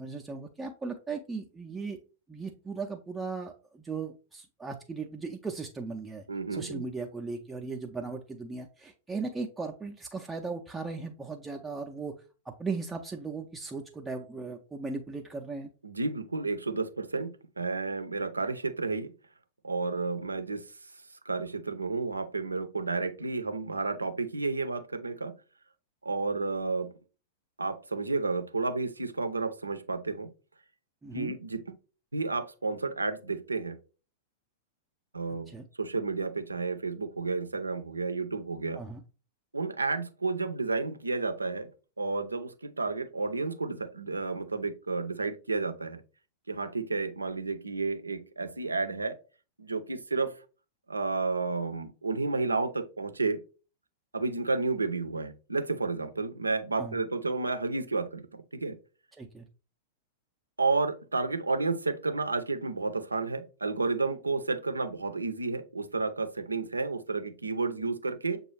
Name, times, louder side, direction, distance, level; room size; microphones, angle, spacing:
voice 1, 0.0-2.0 2.3-6.2 6.5-12.1 12.6-15.7 31.0-31.3 35.5-35.6 38.7-39.0 56.8-57.0 59.2-59.4, right 4 dB, 10° right, 0.5 m, -37 dB
voice 2, 6.3-6.8 15.8-19.1 19.6-20.6 21.3-25.3 26.0-26.9 27.6-30.3 31.1-31.6 32.1-33.8 35.1-35.5 35.8-38.8 39.5-41.7 42.0-46.0 46.5-49.2 49.6-50.3 50.9-53.4 54.1-58.8 60.6-68.4, right 3 dB, 80° right, 0.5 m, -31 dB
6.6 x 2.3 x 3.2 m
figure-of-eight pair, 100°, 0 cm